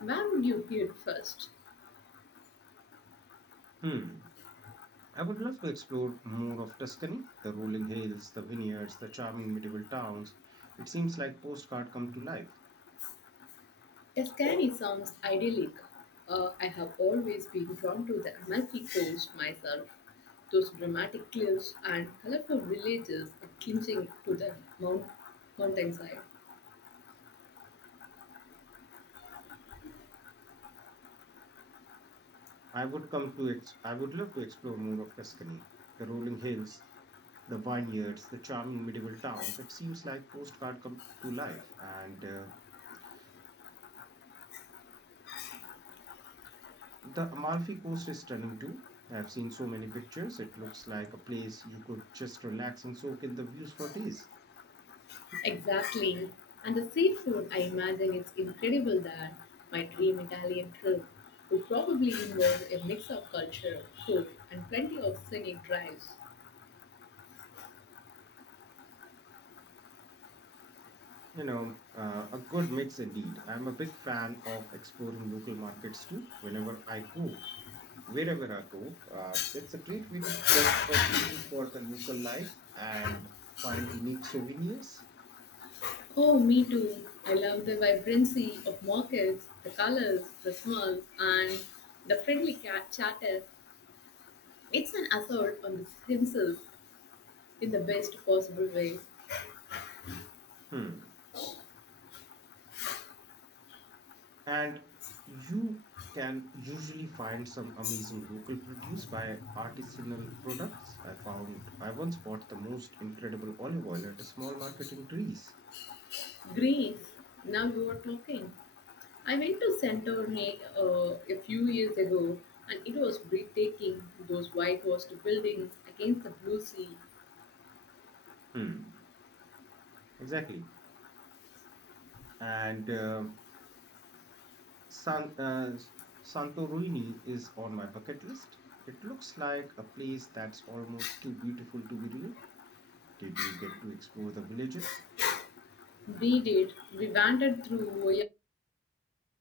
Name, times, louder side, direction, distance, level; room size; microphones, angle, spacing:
voice 1, 0.0-1.2 14.2-15.7 16.3-19.8 20.5-23.2 23.7-24.5 24.8-25.0 25.6-26.1 39.4-39.5 45.3-45.5 55.3-56.3 56.6-59.3 59.7-61.0 61.5-65.9 74.5-74.6 77.4-77.5 79.3-79.5 80.2-81.4 82.9-83.2 83.6-84.0 84.2-84.3 85.8-89.4 89.8-91.6 92.1-93.4 94.7-95.8 96.1-96.6 97.6-99.0 99.3-99.5 99.7-100.2 101.3-101.5 102.8-103.0 116.1-117.0 117.4-118.5 119.3-122.4 122.7-124.0 124.3-125.7 126.0-126.6 141.0-141.1 143.4-143.7 144.8-145.4 146.1-148.2, left 4 dB, 60° left, 0.4 m, -31 dB
voice 2, 3.8-4.2 5.1-12.5 32.7-35.6 36.0-36.8 37.5-42.5 43.1-43.3 47.0-48.8 49.1-54.3 71.3-77.6 78.1-82.5 82.8-83.3 83.6-85.0 100.7-101.1 104.5-104.9 105.3-105.8 106.1-115.5 128.5-129.0 130.2-130.7 132.4-133.3 134.9-135.9 136.2-138.4 138.9-142.4 143.2-145.0, right 2 dB, 20° right, 0.6 m, -39 dB
4.0 x 2.8 x 3.1 m
head